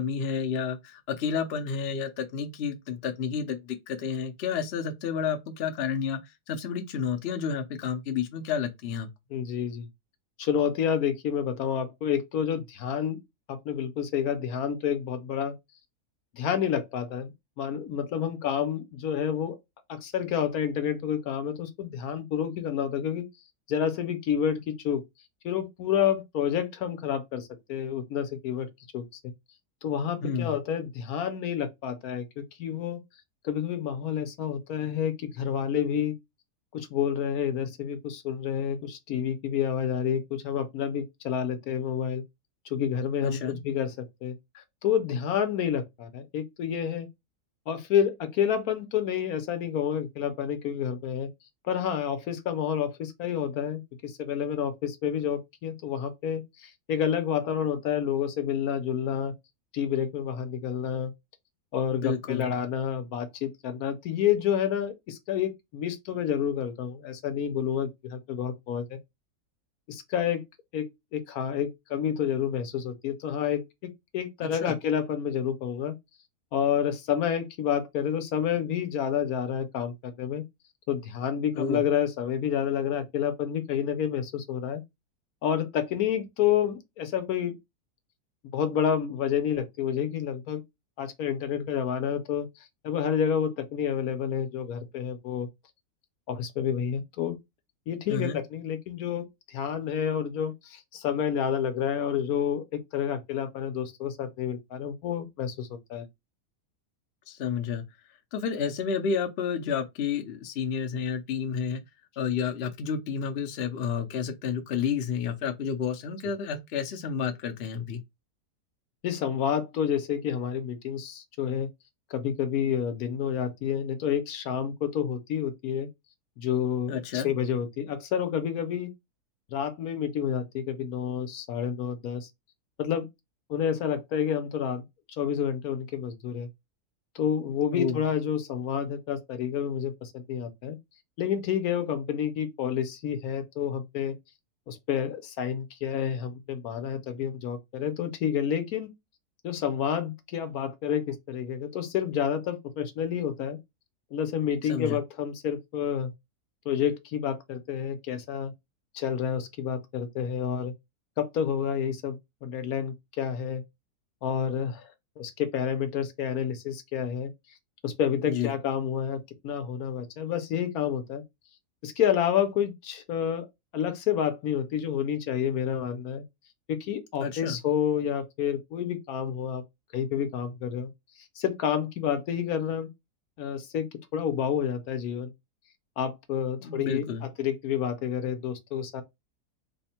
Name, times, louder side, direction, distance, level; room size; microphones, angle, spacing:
voice 1, 0.0-6.2 6.5-9.1 30.2-30.5 43.2-43.5 61.9-62.5 74.4-74.8 81.5-81.8 98.1-98.4 107.3-107.8 108.3-111.8 112.2-118.0 126.9-127.3 137.7-138.0 154.7-155.0 168.3-168.5 177.2-177.6 186.6-187.3, left 6 dB, 60° left, 0.7 m, -30 dB
voice 2, 9.3-9.9 10.4-13.2 13.5-15.5 16.3-19.6 19.9-23.3 23.7-25.0 25.4-28.7 28.9-29.2 29.8-33.0 33.4-36.1 36.7-42.2 42.7-47.1 47.7-51.3 51.6-59.3 59.7-61.1 61.7-69.0 69.9-70.4 70.7-75.9 76.5-80.4 80.9-84.8 85.4-87.6 88.5-90.6 91.0-92.5 92.8-95.5 96.3-97.4 97.9-106.1 119.0-121.7 122.1-125.9 126.4-128.9 129.5-132.3 132.8-133.1 133.5-134.8 135.2-136.5 137.1-140.8 141.2-144.1 144.7-148.9 149.4-153.6 154.1-156.1 156.7-158.5 158.9-160.7 161.2-163.6 164.2-164.9 165.2-167.3 167.8-171.2 171.8-173.5 173.7-176.2 176.7-179.6 179.9-180.9 181.4-182.9 183.4-183.9 184.1-185.3 186.0-189.0, left 8 dB, 75° left, 1.1 m, -29 dB
3.4 x 2.1 x 4.2 m
omnidirectional pair, 1.7 m